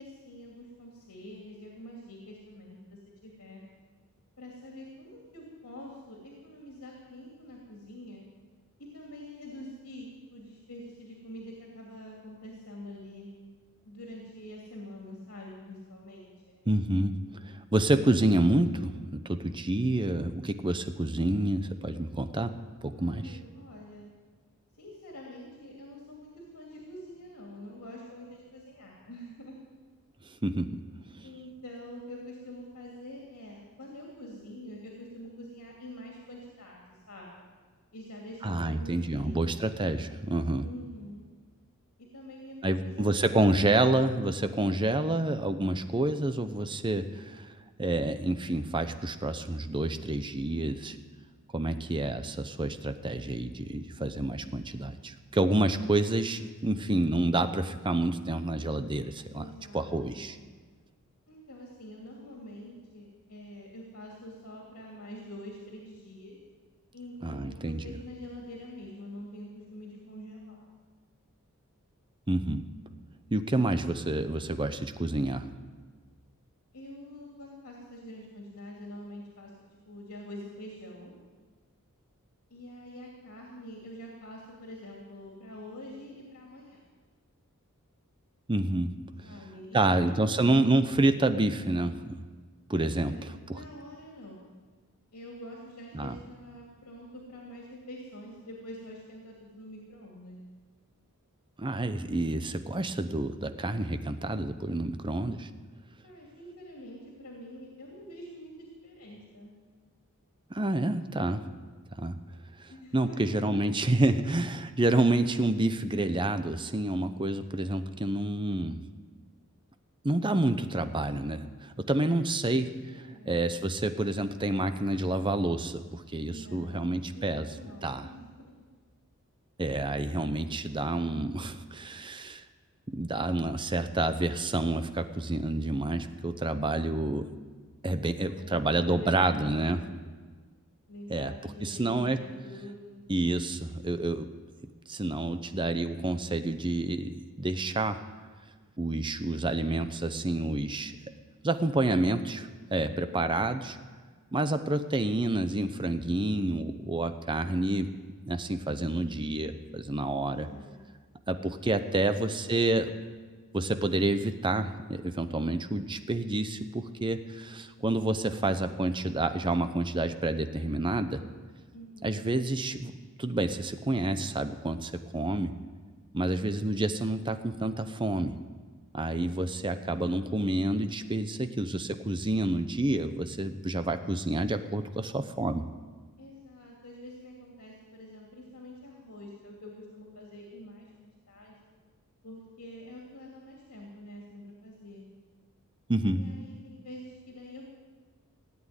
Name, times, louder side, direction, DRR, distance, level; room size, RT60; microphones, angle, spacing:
voice 1, 0.0-3.6 4.4-8.3 8.8-13.3 13.8-16.6 22.9-24.1 24.7-29.6 31.2-37.5 37.9-39.6 40.6-41.2 42.0-43.8 59.3-60.4 61.3-66.4 66.9-70.7 76.7-79.5 79.9-81.1 82.5-86.8 89.2-90.5 92.9-94.5 95.1-100.4 106.0-108.5 108.8-109.6 112.7-113.3 122.9-123.4 126.3-128.5 137.9-139.9 140.9-143.0 160.2-160.9 161.6-163.0 171.7-172.3 179.3-180.1 186.2-191.5 192.2-195.0 196.1-197.6, left 1 dB, 90° left, -2 dB, 2.7 m, -46 dB
voice 2, 16.7-17.1 17.4-22.5 22.8-23.3 30.4-30.8 38.4-40.7 42.6-47.5 47.8-51.0 51.5-59.4 59.7-60.4 67.2-67.8 72.3-72.7 73.3-75.5 88.5-88.9 89.7-92.1 92.7-93.6 95.9-96.1 101.6-105.5 110.5-111.4 112.0-112.1 112.9-118.8 120.0-127.5 127.8-128.1 129.6-132.4 132.9-137.3 137.8-139.8 141.1-141.3 141.6-142.2 143.1-144.3 144.9-148.0 148.8-150.9 151.4-153.8 154.3-157.9 158.3-160.5 161.3-162.9 163.5-171.2 172.0-175.5 176.1-178.4 178.9-185.7 195.9-196.2, right 2 dB, 20° right, 10 dB, 0.7 m, -28 dB
16.5 x 8.8 x 9.5 m, 1.4 s
head